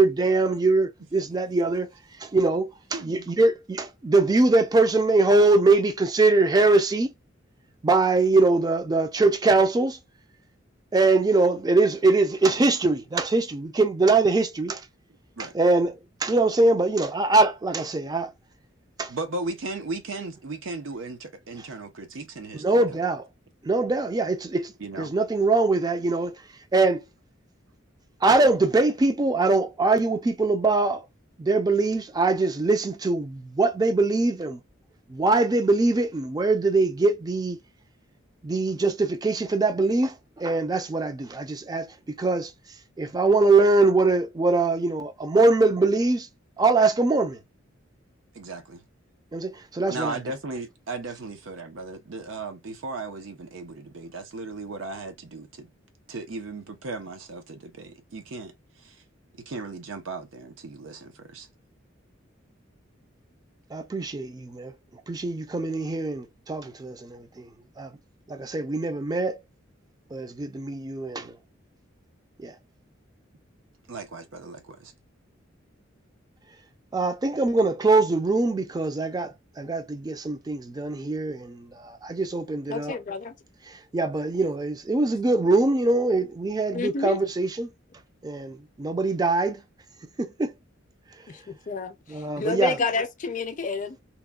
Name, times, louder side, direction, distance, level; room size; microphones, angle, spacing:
voice 1, 0.0-1.9 2.2-7.1 7.8-10.0 10.9-14.9 15.4-18.3 19.0-19.1 22.5-23.3 23.6-26.4 26.7-27.1 28.2-31.1 31.4-34.6 35.1-37.6 38.4-42.5 43.0-46.3 46.6-47.4 49.3-50.2 63.7-64.7 65.1-67.5 67.8-67.9 68.3-69.4 70.1-71.3 72.4-72.6 76.9-82.9 83.7-87.7 88.2-89.6 90.2-90.5 92.1-92.8, right 3 dB, 20° right, 0.3 m, -22 dB
voice 2, 2.9-3.3 15.4-15.5 19.1-22.9 24.8-25.1 48.3-48.8 49.9-55.7 56.1-58.5 58.8-59.0 59.5-61.5 73.9-74.9, right 3 dB, 75° right, 0.6 m, -36 dB
voice 3, 82.7-83.3 86.7-87.2 91.3-94.0, left 3 dB, 40° left, 0.5 m, -29 dB
2.9 x 2.1 x 2.3 m
head